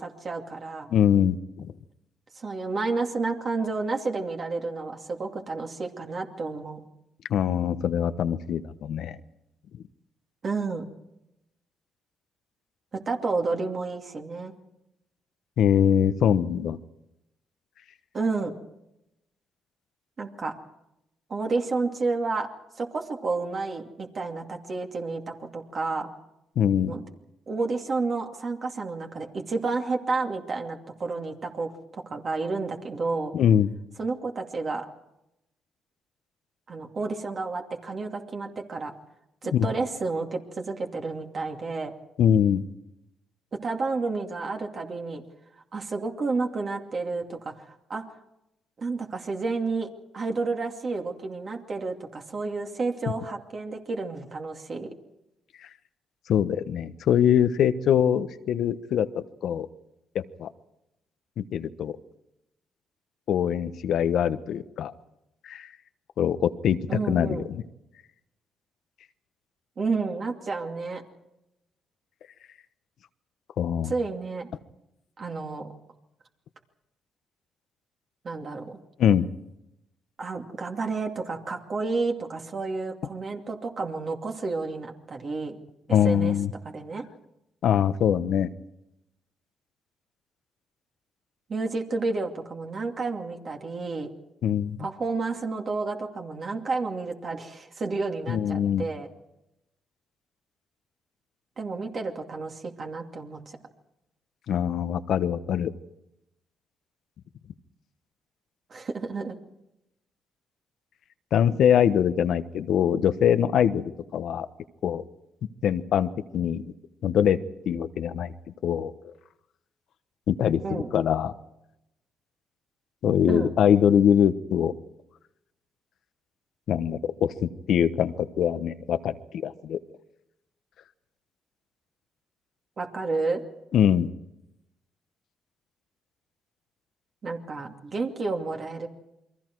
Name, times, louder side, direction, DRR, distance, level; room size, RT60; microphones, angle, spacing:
voice 1, 0.0-0.9 2.3-6.8 10.4-10.9 12.9-14.5 18.1-18.5 20.2-20.5 21.3-22.5 22.8-26.1 26.9-27.0 27.5-33.3 34.0-34.9 36.7-38.9 39.4-41.9 43.5-45.2 45.7-47.6 47.9-48.0 48.8-49.9 50.1-54.9 66.9-67.5 69.8-71.0 73.8-74.5 75.2-75.7 78.2-78.8 80.2-85.6 86.0-86.3 86.7-87.0 91.5-94.1 94.8-99.1 101.6-103.6 108.7-109.4 120.6-120.9 123.3-123.5 132.8-133.4 137.2-138.9, right 3 dB, 45° right, 2 dB, 2.6 m, -30 dB
voice 2, 0.9-1.7 7.3-9.2 15.6-16.8 26.6-26.9 33.3-33.7 39.5-39.7 42.2-42.6 55.6-55.7 56.3-59.7 60.1-60.5 61.4-62.0 63.3-64.9 65.4-65.7 66.2-66.8 67.1-67.6 73.6-73.9 79.0-79.3 85.9-86.5 87.6-88.5 94.4-94.9 98.3-98.8 104.5-105.7 111.3-114.5 114.8-115.0 115.6-116.7 117.0-117.4 117.7-118.3 118.6-118.9 120.3-121.3 123.0-124.7 126.7-129.8 133.7-134.1, left 9 dB, 70° left, 12 dB, 1.1 m, -23 dB
29.0 x 22.5 x 4.7 m, 0.87 s
cardioid pair, 90°, 0 cm